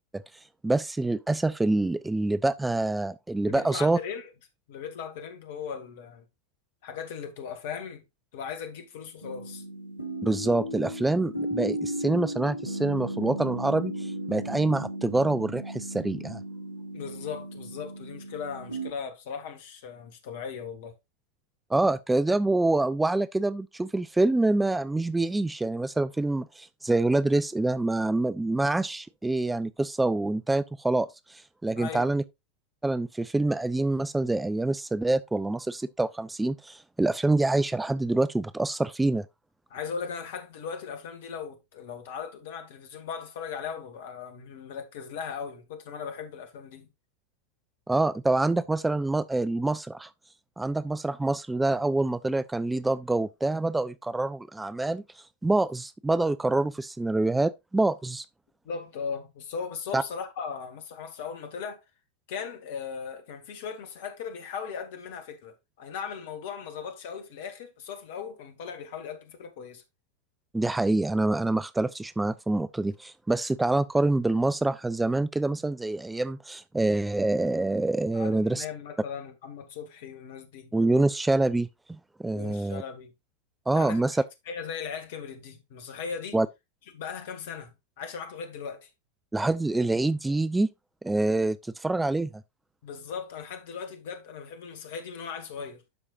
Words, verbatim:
بس للأسف ال اللي بقى اللي اللي بقى بيطلع ظاهر. ترند اللي بيطلع ترند هو ال- الحاجات اللي بتبقى فاهم، بتبقى عايزة تجيب فلوس وخلاص. بالضبط، الأفلام بقى السينما صناعة السينما في الوطن العربي بقت قايمة على التجارة والربح السريع. بالظبط بالظبط، ودي مشكلة مشكلة بصراحة مش مش طبيعية والله. اه كده و... وعلى كده بتشوف الفيلم ما مش بيعيش، يعني مثلا فيلم زي ولاد رزق ده ما ما ما عاش ايه يعني، قصة وانتهت وخلاص. لكن تعالى أيوة. نتكلم مثلا في فيلم قديم مثلا زي أيام السادات ولا ناصر ستة وخمسين، الأفلام دي عايشة لحد دلوقتي وبتأثر فينا. عايز أقول لك أنا لحد دلوقتي الأفلام دي لو لو اتعرضت قدامي على التلفزيون بقعد أتفرج عليها وببقى مركز لها قوي من كتر ما أنا بحب الأفلام دي. اه طب عندك مثلا م- المسرح، عندك مسرح مصر ده اول ما طلع كان ليه ضجة وبتاع، بدأوا يكرروا الاعمال باظ، بدأوا يكرروا في السيناريوهات باظ. بالظبط اه، بس هو بس هو بصراحة مسرح مصر أول ما طلع كان آه كان في شوية مسرحيات كده بيحاول يقدم منها فكرة، أي نعم الموضوع ما ظبطش قوي في الآخر، بس هو في الأول كان طالع بيحاول يقدم فكرة كويسة. دي حقيقة، انا انا ما اختلفتش معاك في النقطة دي. بس تعال نقارن بالمسرح زمان كده مثلا زي ايام آه، آه، عادل مدرسة إمام مثلا ومحمد صبحي والناس دي. ويونس شلبي. يونس اه شلبي. انت آه، عندك مثلا مسرحية زي العيال كبرت دي، المسرحية دي شوف بقى لها كام سنة عايشة معاك لغاية دلوقتي. لحد العيد يجي آه، تتفرج عليها. بالظبط، انا لحد دلوقتي بجد انا بحب المسرحية دي من وانا عيل صغير.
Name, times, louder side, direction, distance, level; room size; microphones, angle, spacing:
voice 1, 0.1-4.0 10.2-16.4 21.7-32.2 32.8-39.3 47.9-50.1 50.6-58.3 59.9-60.0 70.5-78.6 80.7-82.8 83.7-84.2 86.3-86.5 89.3-90.7 91.0-92.3, right 2 dB, 5° right, 0.4 m, -26 dB
voice 2, 3.5-4.3 4.7-6.3 6.8-8.0 8.3-9.6 16.9-21.0 31.7-32.1 39.7-46.9 58.7-61.8 62.3-69.8 78.1-80.7 82.3-83.1 83.7-86.4 86.9-88.9 92.8-95.8, left 6 dB, 50° left, 1.8 m, -38 dB
sound 1, 9.2-18.9, right 1 dB, 85° left, 1.5 m, -35 dB
12.0 x 4.8 x 2.5 m
figure-of-eight pair, 90°, 0 cm